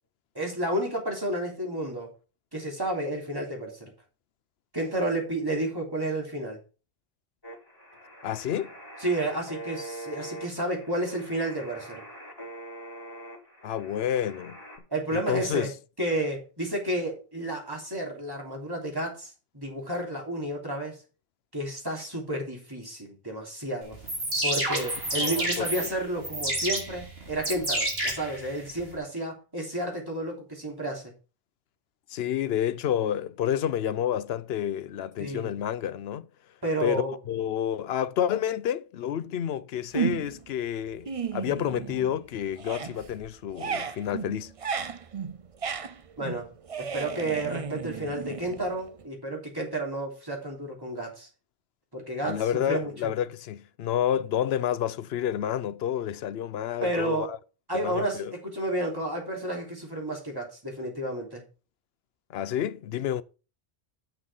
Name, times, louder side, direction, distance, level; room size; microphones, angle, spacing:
voice 1, 0.3-2.1 2.5-3.9 4.7-6.6 9.0-12.0 14.9-15.7 16.0-21.0 21.5-24.0 24.4-31.1 35.2-35.5 36.6-37.2 46.2-46.5 46.8-51.3 51.9-53.1 56.8-57.3 57.7-61.4, right 1 dB, 20° right, 3.2 m, -31 dB
sound 1, 7.4-14.8, right 1 dB, 20° left, 2.6 m, -43 dB
voice 2, 8.2-8.7 13.6-14.6 15.1-15.7 25.2-25.9 32.1-36.3 36.8-44.5 52.2-57.4 57.7-58.3 62.3-63.2, left 10 dB, 80° left, 0.8 m, -29 dB
sound 2, 23.9-28.9, right 1 dB, 70° right, 3.3 m, -30 dB
sound 3, 39.9-40.5 40.9-42.2 42.5-49.0, right 6 dB, 40° right, 0.6 m, -34 dB
8.1 x 6.3 x 5.4 m
omnidirectional pair, 1.0 m